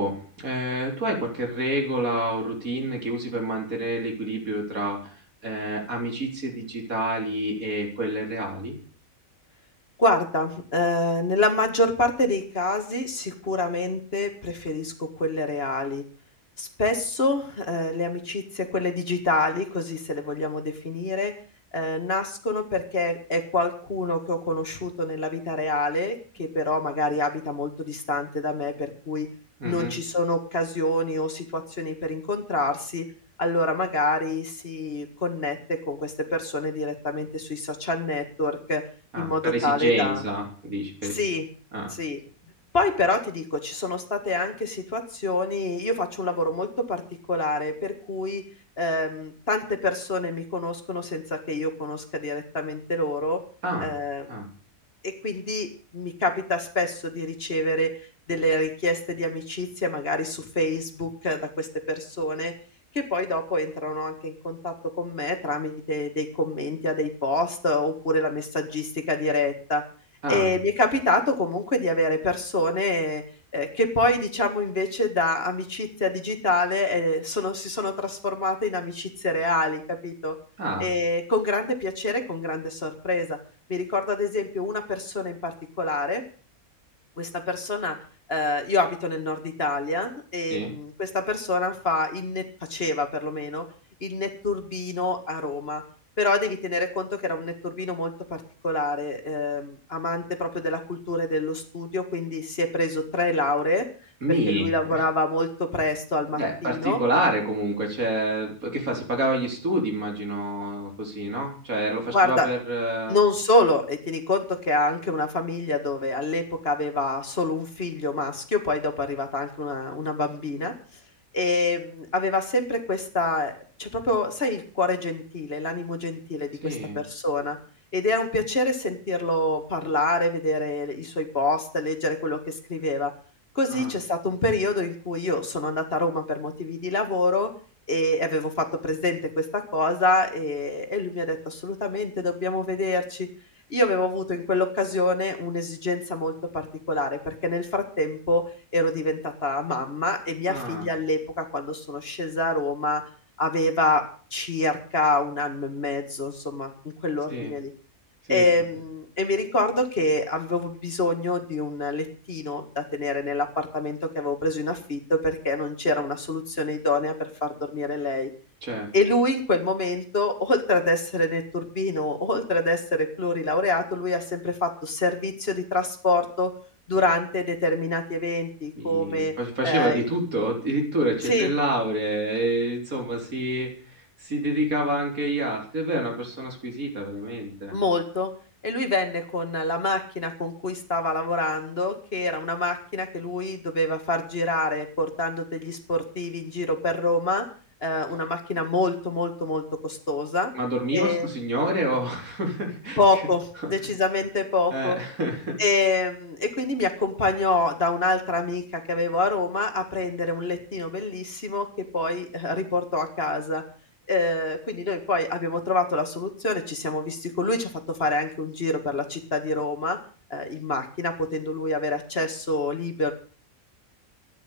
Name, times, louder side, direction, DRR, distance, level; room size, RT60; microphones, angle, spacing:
voice 1, 0.0-5.1 5.4-8.8 29.6-30.0 39.1-41.2 41.7-41.9 53.6-53.9 54.3-54.5 70.2-70.5 80.6-80.9 90.5-90.7 104.2-105.0 106.4-113.2 126.6-127.0 133.7-133.9 150.5-150.9 157.3-157.5 158.3-158.5 168.6-168.9 178.8-187.7 200.5-203.2 203.6-203.7 204.7-205.6, right 1 dB, 75° right, 2 dB, 4.2 m, -28 dB
voice 2, 10.0-16.0 16.6-21.3 21.7-29.3 29.6-33.1 33.4-38.8 39.2-40.2 41.1-41.4 42.0-42.2 42.7-47.0 47.3-48.4 48.8-53.4 53.8-54.4 55.2-55.7 55.9-57.9 58.3-62.5 63.0-69.8 70.3-73.2 73.5-80.4 80.8-83.4 83.7-86.2 87.2-88.0 88.3-92.4 92.7-93.6 94.0-95.8 96.2-103.9 104.3-107.0 112.1-112.5 113.1-120.7 121.3-123.5 123.8-127.6 127.9-133.1 133.6-137.5 137.9-143.3 143.7-153.0 153.4-154.0 154.3-156.7 157.0-157.7 158.3-168.3 168.9-176.5 176.9-179.3 179.6-180.1 181.3-181.5 187.7-188.3 188.6-197.5 197.8-200.5 200.9-201.3 203.0-205.0 205.6-211.7 211.9-213.6 214.1-220.0 220.3-223.1, left 2 dB, 45° left, 6 dB, 2.0 m, -26 dB
13.5 x 10.5 x 7.1 m, 0.41 s
omnidirectional pair, 1.5 m